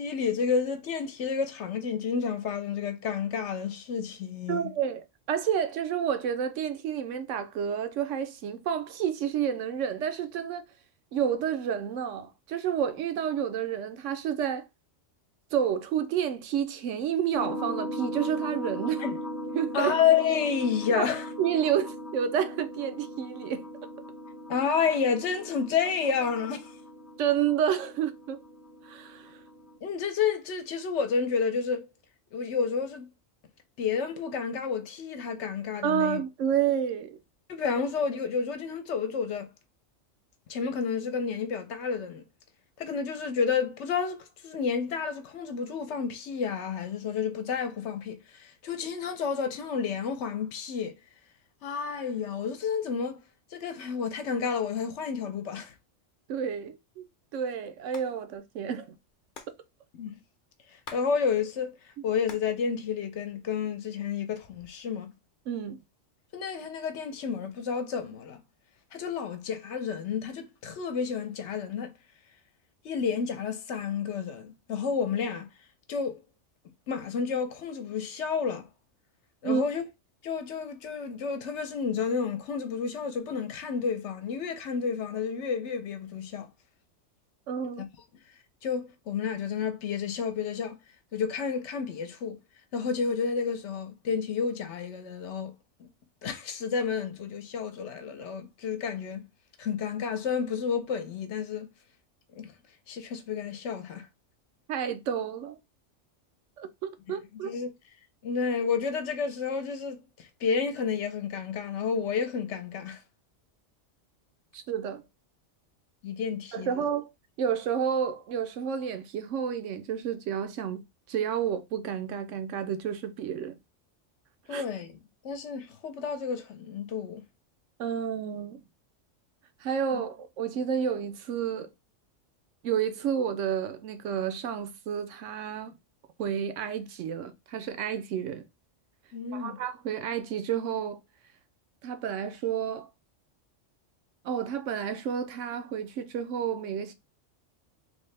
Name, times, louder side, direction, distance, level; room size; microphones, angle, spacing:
voice 1, 0.0-4.7 18.9-19.2 19.7-21.2 24.5-26.7 29.8-31.9 32.3-33.1 33.8-36.2 37.5-39.5 40.5-42.2 42.8-51.0 51.6-53.2 53.5-55.7 59.9-60.1 60.9-61.8 62.0-65.1 66.3-68.4 68.9-71.9 72.8-75.5 75.9-76.2 76.9-78.7 79.4-79.8 80.2-86.5 87.8-87.9 88.6-90.8 91.1-92.4 92.7-95.5 95.8-95.9 96.2-99.2 99.6-101.7 102.3-102.5 102.9-104.1 107.1-107.2 107.4-107.7 108.2-113.0 116.0-116.8 124.5-125.0 125.2-127.2 129.9-130.0 139.1-139.6, left 6 dB, 70° left, 1.0 m, -30 dB
voice 2, 4.5-10.7 11.1-14.7 15.5-19.0 19.5-19.9 20.9-21.1 21.4-23.6 27.2-28.4 28.8-29.4 35.8-37.2 56.3-57.0 57.3-58.9 65.5-65.8 79.4-79.6 87.5-87.8 104.7-105.6 106.6-107.5 114.5-115.0 116.5-117.1 117.4-123.5 124.5-124.6 127.8-128.6 129.6-131.7 132.6-135.8 136.2-138.4 139.3-141.0 141.8-142.9 144.2-146.9, right 8 dB, 80° right, 0.9 m, -30 dB
sound 1, 17.3-29.8, equal, 5° right, 0.3 m, -39 dB
Hands, 57.9-58.1 58.3-58.4 58.6-61.1 61.4-62.5 62.9-63.7 64.2-64.8, left 5 dB, 50° left, 0.8 m, -48 dB
3.3 x 2.7 x 3.2 m
omnidirectional pair, 1.3 m